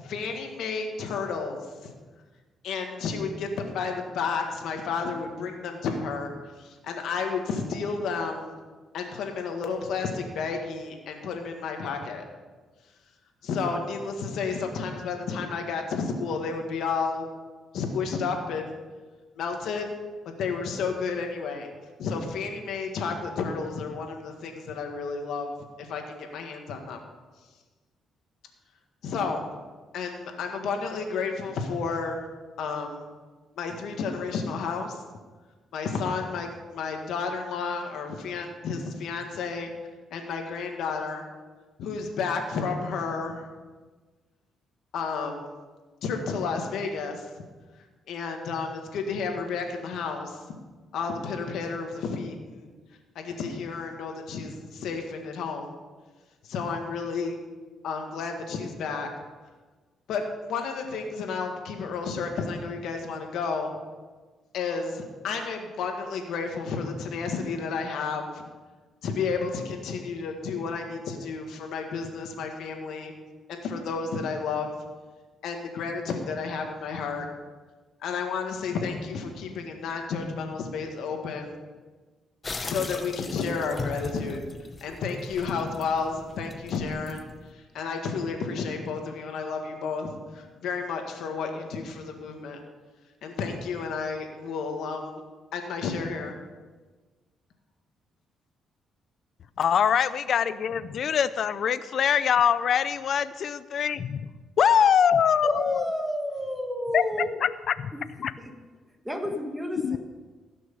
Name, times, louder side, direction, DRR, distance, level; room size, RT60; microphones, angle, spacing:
voice 1, 0.0-1.9 2.6-6.3 6.6-8.6 8.9-12.2 13.4-17.3 17.7-18.8 19.4-19.9 20.4-21.7 22.0-27.0 29.0-29.5 29.9-32.3 32.6-33.1 33.6-35.0 35.7-39.7 40.1-41.2 41.8-43.5 44.9-45.5 46.0-47.3 48.1-50.4 50.9-52.7 53.2-55.7 56.4-57.4 57.8-59.1 60.1-63.7 64.5-68.4 69.0-73.1 73.5-74.9 75.4-77.3 78.0-81.6 82.6-84.5 84.8-87.3 87.5-92.6 93.2-95.2 95.5-96.4, left 5 dB, 75° left, 3 dB, 1.8 m, -31 dB
sound 1, 82.4-87.5, left 3 dB, 30° left, 0.8 m, -39 dB
voice 2, 99.6-104.3 104.6-105.8 106.9-107.9 108.2-108.3 109.8-110.0, left 8 dB, 60° left, 15 dB, 0.5 m, -23 dB
voice 3, 105.4-107.4 108.4-108.5 109.0-110.0, equal, 5° right, 4 dB, 1.5 m, -30 dB
16.5 x 6.3 x 5.5 m, 1.3 s
cardioid pair, 90°, 0 cm